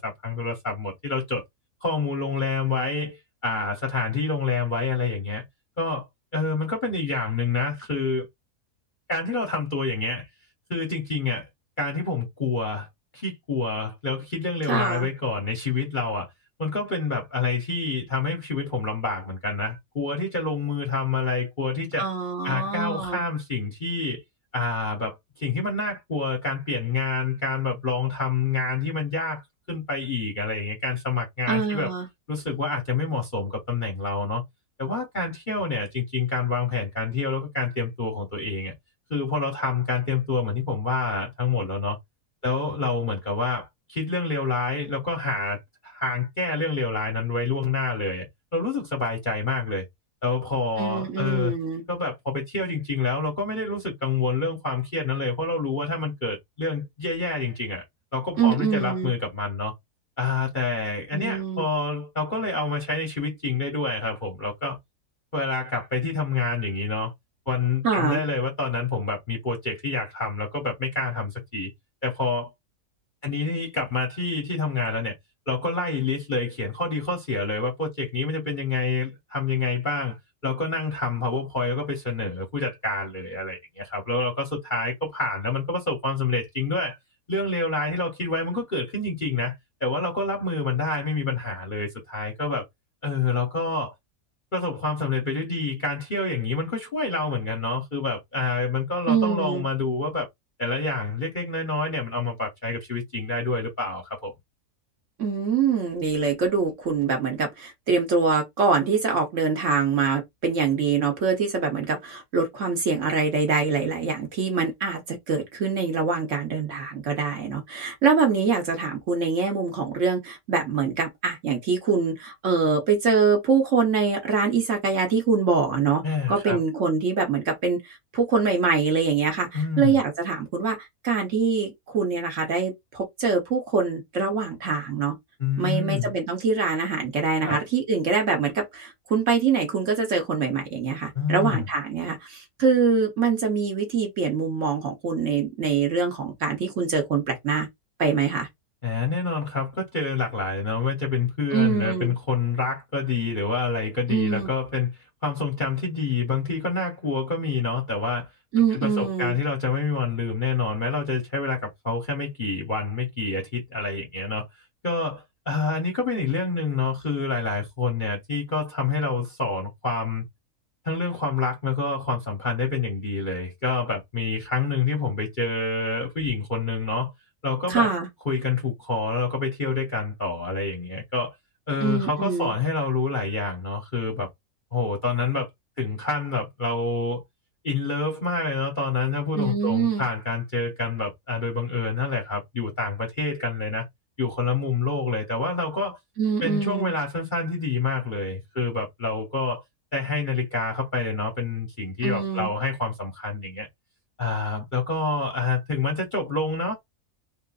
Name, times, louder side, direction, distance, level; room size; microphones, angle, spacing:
voice 1, 0.0-1.4 1.8-3.2 3.4-5.4 5.8-6.1 6.3-8.3 9.1-10.3 10.7-11.5 11.8-12.9 13.1-16.3 16.6-22.1 22.4-24.2 24.5-31.9 32.3-34.4 34.8-38.7 39.1-42.0 42.4-48.3 48.5-49.8 50.2-51.5 51.9-57.8 58.1-59.7 60.2-64.8 65.3-67.1 67.5-71.7 72.0-72.5 73.2-75.1 75.5-80.2 80.4-87.0 87.3-89.5 89.8-92.6 93.0-93.9 94.5-100.3 100.6-104.3 126.0-126.6 129.5-130.0 135.4-136.1 137.4-137.6 141.1-141.6 148.8-158.3 158.7-164.4 164.8-170.2 170.8-177.1 177.4-177.9 178.2-181.3 181.7-184.3 184.7-185.5 185.8-187.2 187.6-193.9 194.2-196.0 196.4-199.6 199.9-203.7 204.2-206.7, left 4 dB, 40° left, 0.8 m, -27 dB
voice 2, 14.7-15.1 22.0-23.2 31.5-32.1 50.8-51.8 58.4-59.1 61.1-61.6 67.8-68.2 99.1-99.6 105.2-115.0 115.3-126.0 126.3-130.8 131.0-135.1 135.6-147.7 148.0-148.5 151.5-152.1 154.1-154.5 158.5-159.4 177.7-178.1 181.8-182.5 189.3-190.1 196.2-196.9 202.0-202.5, right 5 dB, 55° right, 1.2 m, -24 dB
3.7 x 2.5 x 2.4 m
omnidirectional pair, 1.7 m